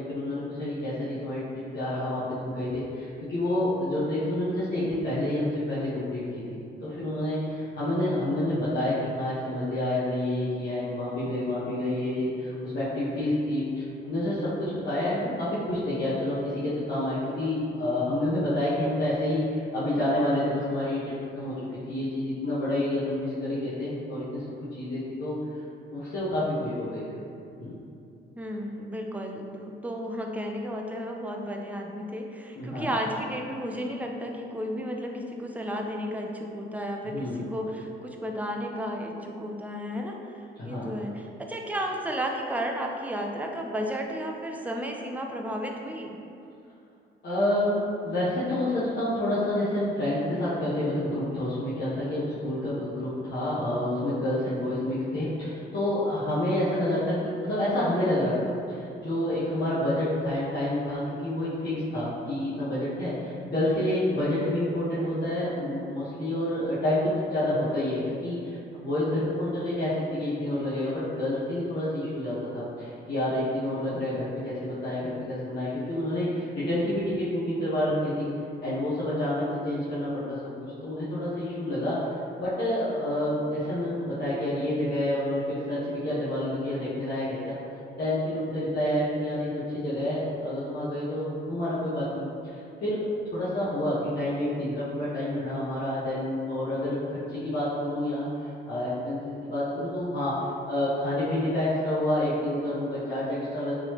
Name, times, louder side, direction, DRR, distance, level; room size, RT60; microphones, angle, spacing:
voice 1, 0.0-1.4 1.7-21.5 21.9-24.4 24.7-25.3 25.9-27.2 27.6-27.7 32.5-32.9 37.1-37.4 40.6-40.9 47.2-78.3 78.6-87.5 88.0-93.1 93.3-103.7, left 1 dB, 60° left, -12 dB, 1.1 m, -28 dB
voice 2, 28.4-40.2 40.6-46.2, equal, 5° right, 1 dB, 0.4 m, -33 dB
3.9 x 3.1 x 3.0 m, 2.6 s
cardioid pair, 90°, 20 cm